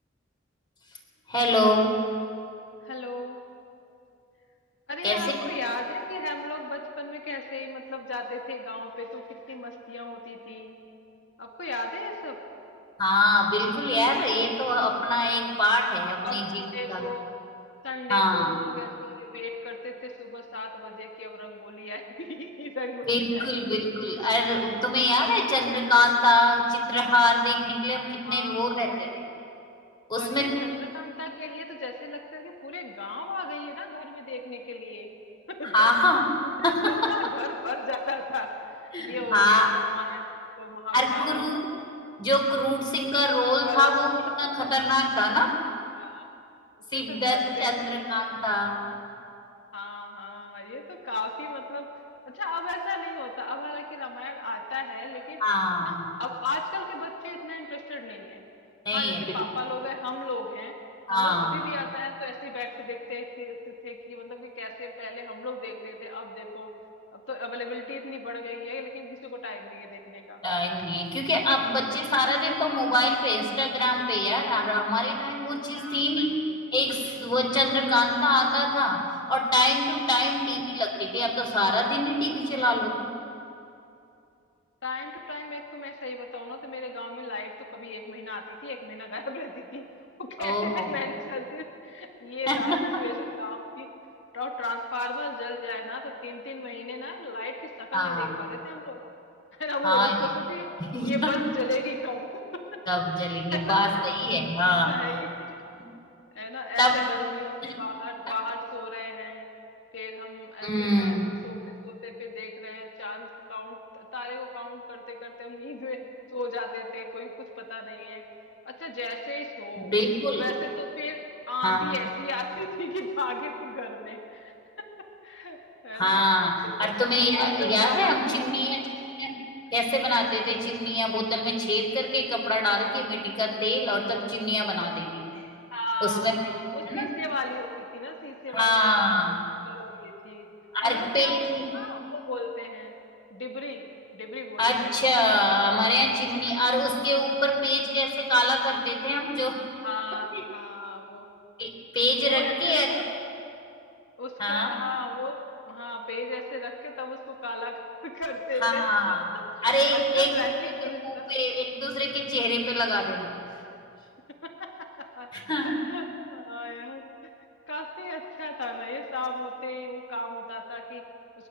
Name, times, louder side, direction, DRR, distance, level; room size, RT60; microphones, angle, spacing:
voice 1, 1.3-1.9 5.0-5.2 13.0-16.6 16.9-17.0 18.1-18.5 23.1-29.1 30.1-30.5 35.6-36.3 36.6-37.1 38.9-39.7 40.9-41.6 42.2-44.1 44.4-45.5 46.9-48.9 55.4-56.0 58.9-59.2 61.1-61.6 70.4-76.3 76.7-79.0 79.3-83.1 90.4-90.9 92.5-93.0 97.9-98.3 99.8-100.1 100.9-101.3 102.9-104.9 106.8-106.9 107.6-107.7 110.6-111.3 119.8-120.4 121.6-121.9 126.0-128.8 129.1-129.3 129.7-135.2 136.0-136.3 136.8-137.1 138.5-139.4 140.7-141.6 144.6-149.6 150.3-150.4 151.6-152.9 154.4-154.7 158.6-159.2 159.6-160.4 161.0-163.3 165.3-165.7, left 1 dB, 25° left, 2 dB, 3.8 m, -24 dB
voice 2, 2.8-3.4 4.9-10.7 11.4-12.4 16.0-17.3 17.8-23.8 24.5-24.6 28.2-29.2 30.1-35.1 35.5-35.9 36.4-38.5 39.0-40.2 40.5-41.4 43.6-43.9 44.4-44.7 45.2-45.3 45.9-46.2 46.9-48.0 49.7-51.9 52.3-55.4 55.8-58.4 58.9-60.7 61.1-66.7 67.1-70.4 75.7-76.6 77.8-78.2 84.8-89.9 90.2-93.9 94.3-99.0 99.5-100.7 101.0-102.8 103.5-103.8 104.8-105.6 106.3-109.5 109.9-116.0 116.3-118.2 118.7-119.9 120.3-121.2 121.5-124.5 125.2-125.6 125.8-126.2 126.6-128.2 135.7-138.9 139.7-140.5 140.8-141.5 141.7-142.9 143.3-145.0 146.8-146.9 149.8-151.3 152.2-153.0 154.2-155.4 155.6-161.3 164.4-165.3 165.6-167.0 167.7-171.0, left 2 dB, 75° left, 2 dB, 2.1 m, -35 dB
23.0 x 21.0 x 7.8 m, 2.6 s
head